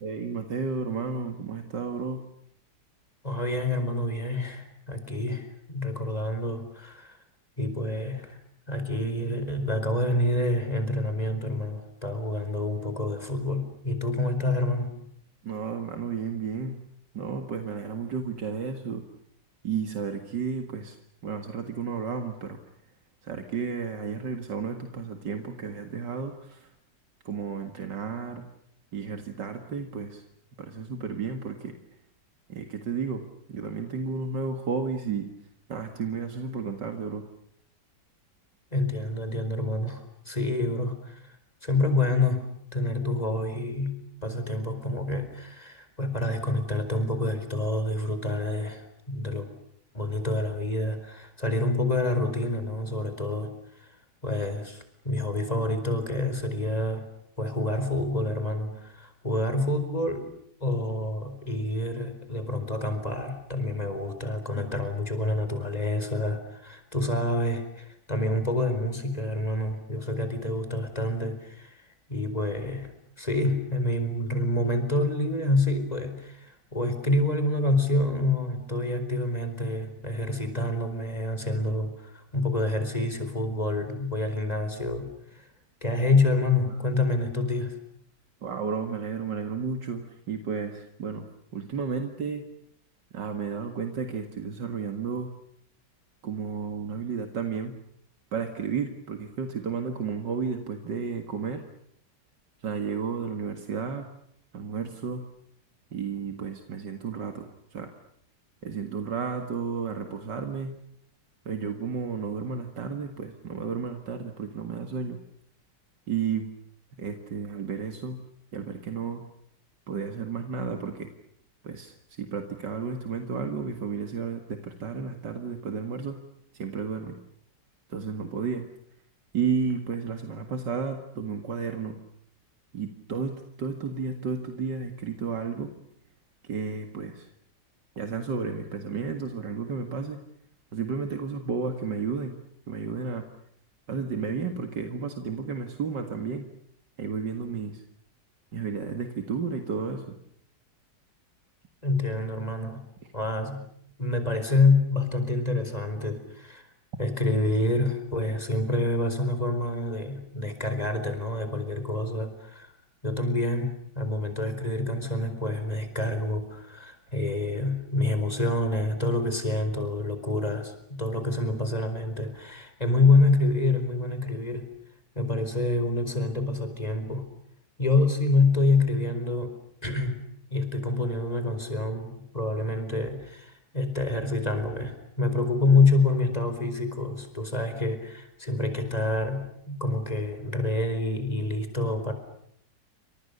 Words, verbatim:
Hey Mateo, hermano, ¿cómo has estado, bro? Oh, bien, hermano, bien. Aquí recordando y pues aquí eh, acabo de venir de entrenamiento, hermano. Estaba jugando un poco de fútbol. ¿Y tú cómo estás, hermano? No, hermano, bien, bien. No, pues me alegra mucho escuchar eso y saber que, pues, bueno, hace ratito no hablábamos, pero saber que hayas regresado a uno de tus pasatiempos que habías dejado, como entrenar y ejercitarte, pues, me parece súper bien porque, eh, ¿qué te digo? Yo también tengo unos nuevos hobbies y, nada, estoy muy ansioso por contarte, bro. Entiendo, entiendo, hermano. Sí, bro. Siempre es bueno tener tu hobby y pasatiempos como que, pues para desconectarte un poco del todo, disfrutar de, de lo bonito de la vida, salir un poco de la rutina, ¿no? Sobre todo. Pues mi hobby favorito que sería pues jugar fútbol, hermano. Jugar fútbol o ir de pronto a acampar. También me gusta conectarme mucho con la naturaleza. Tú sabes, también un poco de música, hermano. Yo sé que a ti te gusta bastante. Y pues sí, en mis momentos libres así, pues o escribo alguna canción o estoy activamente ejercitándome, haciendo un poco de ejercicio, fútbol, voy al gimnasio. ¿Qué has hecho, hermano? Cuéntame en estos días. Wow, bro, me alegro, me alegro mucho. Y pues, bueno, últimamente ah, me he dado cuenta que estoy desarrollando como una habilidad también para escribir, porque es que lo estoy tomando como un hobby después de comer. O sea, llego de la universidad, almuerzo y pues me siento un rato. O sea, me siento un rato a reposarme. Pues yo como no duermo en las tardes, pues no me duermo en las tardes porque no me da sueño. Y este, al ver eso y al ver que no podía hacer más nada, porque pues si practicaba algún instrumento o algo, mi familia se iba a despertar en las tardes después del almuerzo, siempre duerme. Entonces no podía. Y pues la semana pasada tomé un cuaderno y todo, esto- todos estos días, todos estos días he escrito algo que pues, ya sea sobre mis pensamientos, sobre algo que me pase, o simplemente cosas bobas que me ayuden, que me ayuden a, a sentirme bien, porque es un pasatiempo que me suma también. Ahí voy viendo mis, mis habilidades de escritura y todo eso. Entiendo, hermano. Ah, me parece bastante interesante. Escribir, pues siempre va a ser una forma de descargarte, ¿no? De cualquier cosa. Yo también, al momento de escribir canciones, pues me descargo eh, mis emociones, todo lo que siento, locuras, todo lo que se me pasa en la mente. Es muy bueno escribir, es muy bueno escribir. Me parece un excelente pasatiempo. Yo si no estoy escribiendo y estoy componiendo una canción, probablemente esté ejercitándome. Me preocupo mucho por mi estado físico. Tú sabes que siempre hay que estar como que ready y listo para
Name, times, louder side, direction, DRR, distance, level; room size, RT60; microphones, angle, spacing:
voice 1, 0.0-2.2 15.4-16.8 17.1-19.0 19.6-21.0 21.2-22.6 23.2-26.7 27.2-28.4 28.9-30.2 30.6-31.8 32.5-33.2 33.5-35.3 35.7-37.3 64.5-64.9 86.7-86.8 88.4-91.3 91.5-92.5 93.1-95.3 96.2-97.7 98.3-101.6 102.6-104.1 104.5-105.2 105.9-107.9 108.6-110.7 111.5-115.2 116.1-116.5 117.0-118.2 118.5-119.2 119.9-121.1 121.6-126.2 126.5-127.2 127.9-128.6 129.3-132.0 132.7-135.7 136.4-137.3 138.0-140.2 140.7-142.4 142.7-143.3 143.9-146.5 147.0-147.8 148.5-150.1, right 5 dB, 85° right, 5 dB, 2.5 m, -32 dB
voice 2, 3.2-7.2 7.6-8.4 8.7-14.9 38.7-41.4 41.6-42.4 42.7-49.5 49.9-53.5 53.8-53.9 54.2-57.1 57.4-60.3 60.6-71.8 72.1-72.9 73.2-85.5 85.8-87.8 151.8-152.9 153.1-153.6 154.0-156.7 157.0-162.7 163.0-174.7 175.1-177.3 177.8-179.5 179.8-180.2 180.5-192.1, left 2 dB, 20° left, 9 dB, 4.6 m, -27 dB
29.5 x 26.0 x 6.7 m, 0.70 s
omnidirectional pair, 1.8 m